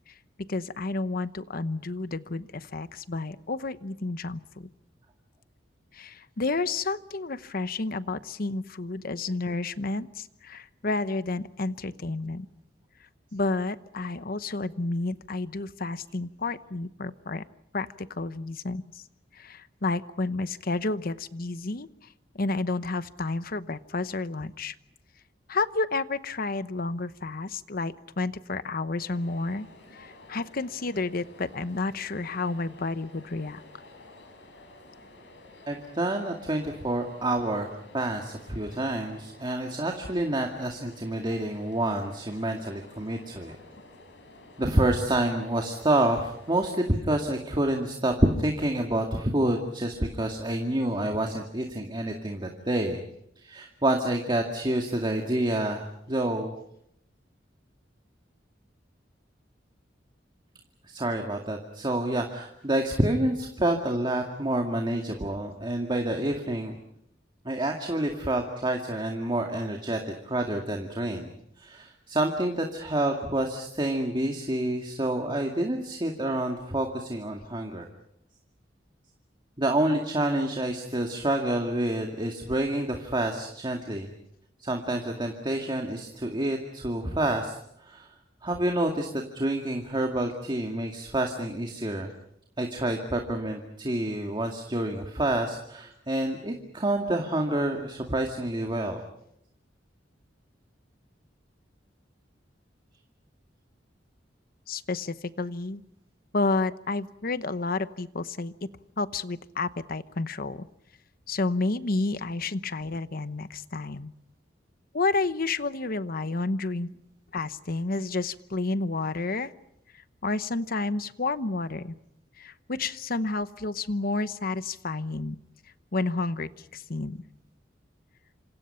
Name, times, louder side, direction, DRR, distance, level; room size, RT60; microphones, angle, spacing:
voice 1, 0.5-4.7 5.9-12.5 13.3-17.5 17.7-19.0 19.3-21.9 22.3-24.7 25.5-29.7 30.0-33.6 104.7-105.8 106.3-108.7 109.0-110.7 111.3-114.1 114.9-116.9 117.3-119.5 120.2-121.9 122.4-125.4 125.9-127.2, left 3 dB, 55° left, 13 dB, 1.0 m, -30 dB
sound 1, 29.0-46.8, left 2 dB, 75° left, 6.9 m, -51 dB
voice 2, 35.7-37.7 37.9-43.5 44.6-53.0 53.4-56.5 60.9-66.8 67.4-71.2 71.6-77.9 79.6-84.1 84.6-87.6 87.8-88.1 88.4-92.1 92.6-99.0, right 1 dB, 25° right, 2 dB, 2.2 m, -28 dB
28.0 x 27.0 x 5.7 m, 0.75 s
head